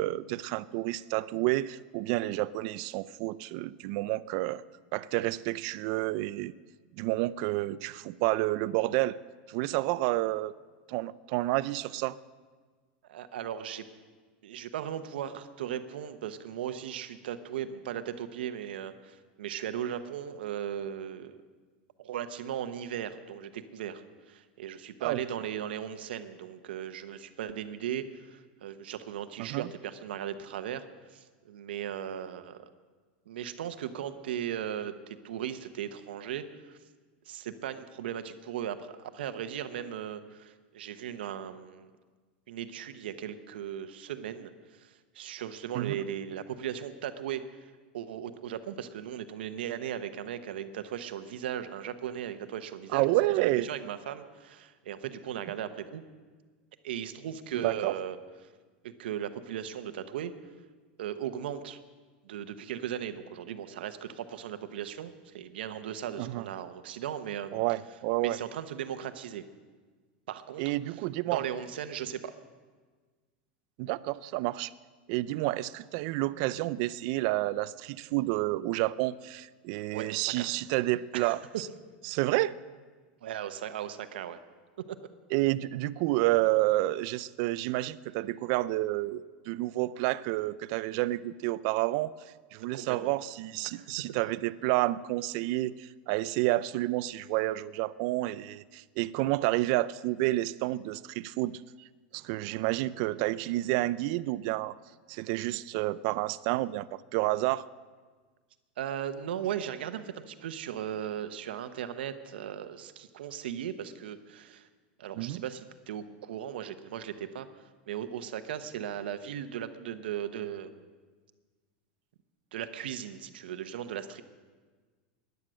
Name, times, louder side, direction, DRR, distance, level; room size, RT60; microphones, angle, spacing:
voice 1, 0.0-4.6 4.9-6.5 6.9-9.2 9.5-10.5 10.9-12.2 25.0-25.2 29.4-29.7 45.7-46.1 52.9-53.7 57.5-57.9 66.2-66.4 67.5-68.4 70.6-71.4 73.8-74.7 75.1-81.7 82.1-82.5 85.3-92.1 92.5-101.9 102.1-104.8 105.1-106.9 107.1-107.6 115.1-115.4, right 17 dB, 60° right, 17 dB, 0.4 m, -29 dB
voice 2, 13.0-13.8 14.4-21.4 22.0-30.9 31.1-32.6 33.3-36.8 37.3-41.9 42.5-56.0 56.8-58.2 58.8-60.3 61.0-61.8 62.2-67.6 68.2-69.4 70.3-70.7 71.2-72.3 79.9-80.5 81.1-81.4 83.2-84.4 84.9-85.0 92.7-93.1 93.7-93.9 108.8-114.7 115.0-117.5 117.9-120.9 122.5-124.2, right 10 dB, 85° right, 10 dB, 1.0 m, -37 dB
16.5 x 10.5 x 6.3 m, 1.4 s
supercardioid pair, 125°, 5 cm